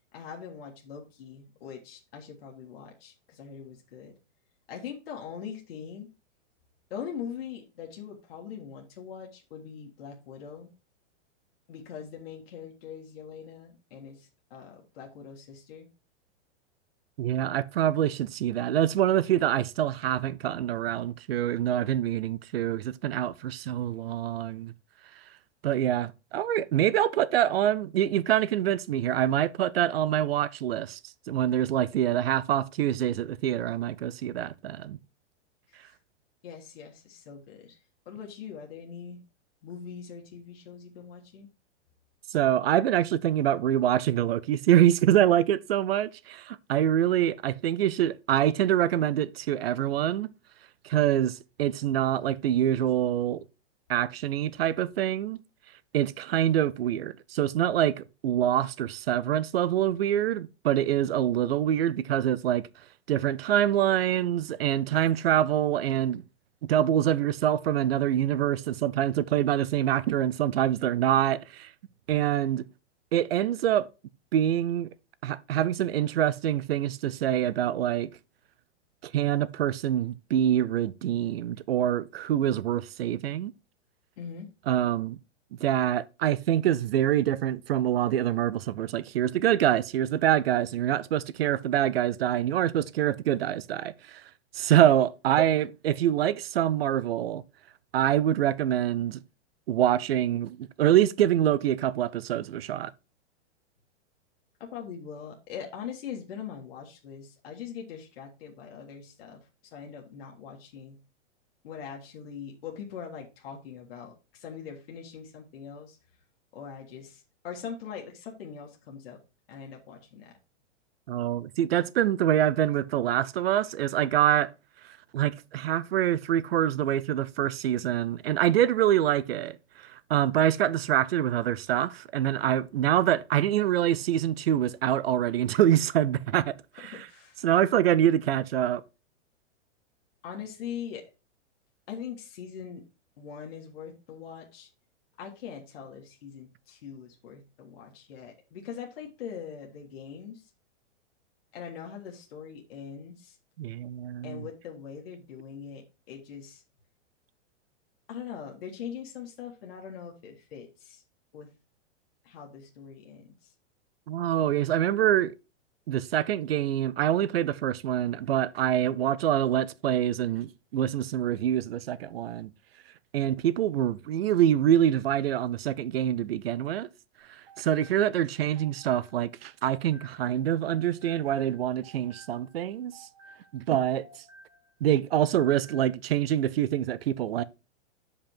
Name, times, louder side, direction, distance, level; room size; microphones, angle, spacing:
voice 1, 0.1-4.2 4.7-6.1 6.9-10.7 11.7-15.9 35.7-36.0 36.4-37.8 38.0-39.2 39.6-41.5 84.2-84.5 104.6-111.0 111.6-116.0 116.5-119.2 119.5-120.4 136.9-137.4 140.2-141.0 141.9-142.9 143.2-144.7 145.2-150.5 151.5-153.4 154.2-156.6 158.1-161.0 161.3-161.5 162.2-163.5, left 7 dB, 55° left, 1.7 m, -42 dB
voice 2, 17.2-24.7 25.6-31.0 31.3-35.0 42.3-50.3 50.8-53.4 53.9-55.4 55.9-62.6 63.1-66.2 66.6-71.7 72.1-72.6 73.1-73.9 74.3-74.9 75.2-78.1 79.0-83.5 84.7-85.2 85.6-94.2 94.5-97.4 97.9-99.2 99.7-102.9 121.1-124.5 124.8-137.1 137.4-138.8 153.6-154.4 164.1-165.3 165.9-172.5 173.1-176.9 177.6-183.1 183.5-184.0 184.8-187.4, right 11 dB, 55° right, 0.6 m, -25 dB
sound 1, 177.2-180.5 180.7-184.8 185.1-185.9, right 1 dB, 10° right, 1.0 m, -55 dB
7.3 x 5.3 x 4.4 m
supercardioid pair, 175°, 36 cm